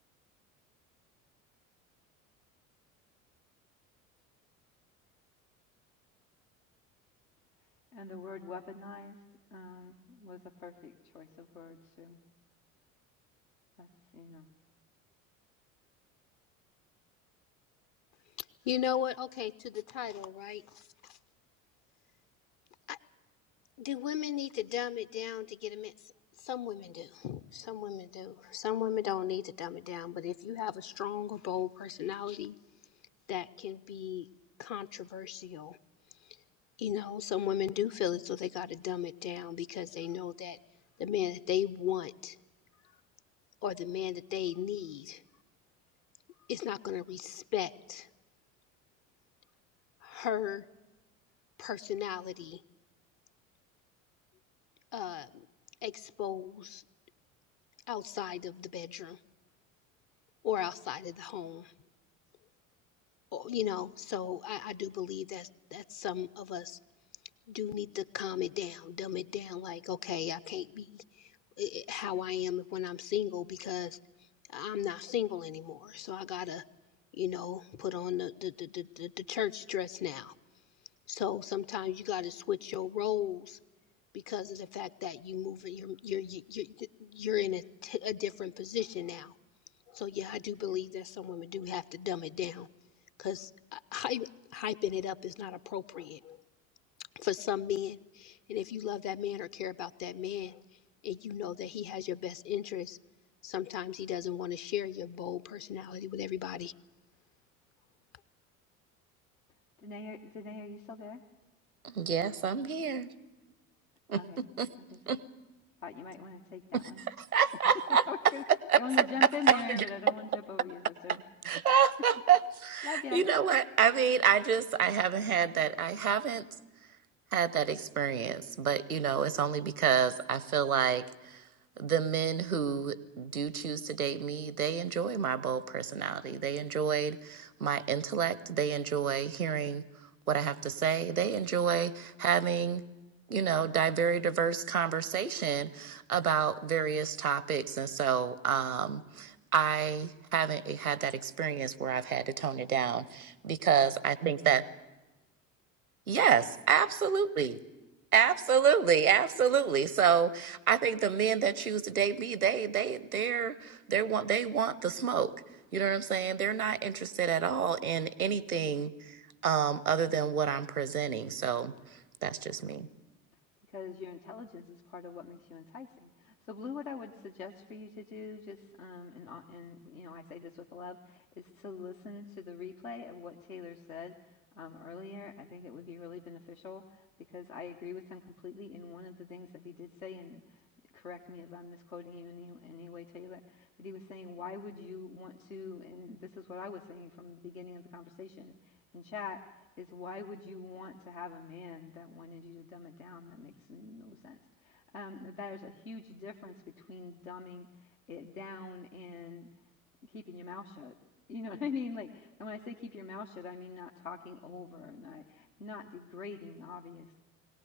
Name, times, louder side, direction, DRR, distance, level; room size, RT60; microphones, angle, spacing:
voice 1, 7.9-9.2 9.5-12.2 13.8-13.9 14.1-14.5 109.8-111.2 114.1-114.5 114.8-115.0 115.8-117.0 118.1-118.4 118.8-121.2 122.8-123.2 173.7-184.1 184.5-187.0 187.3-190.4 190.9-199.4 199.8-207.7 208.1-209.5 210.1-210.9 211.3-217.2, left 5 dB, 75° left, 1 dB, 1.2 m, -44 dB
voice 2, 18.6-21.2 22.9-23.0 23.8-25.9 26.4-32.6 33.3-34.3 34.6-35.8 36.8-40.6 41.0-42.4 43.6-45.2 46.5-48.1 50.0-50.6 51.6-52.6 54.9-55.5 55.8-56.8 57.9-59.2 60.4-61.7 63.3-66.8 67.5-71.3 71.6-74.0 74.5-76.6 77.1-80.3 81.1-83.6 84.1-89.3 89.9-92.7 93.2-96.4 97.2-100.6 101.0-103.0 103.4-106.7, left 11 dB, 40° left, 16 dB, 0.7 m, -36 dB
voice 3, 111.8-113.1 114.1-114.7 115.1-115.2 116.7-118.1 118.7-119.9 121.4-126.4 127.3-131.4 131.8-139.8 140.3-142.8 143.3-154.6 156.1-157.6 158.1-165.3 165.7-172.9, right 7 dB, 85° right, 20 dB, 0.8 m, -29 dB
21.5 x 18.0 x 8.1 m, 1.1 s
figure-of-eight pair, 70°, 42 cm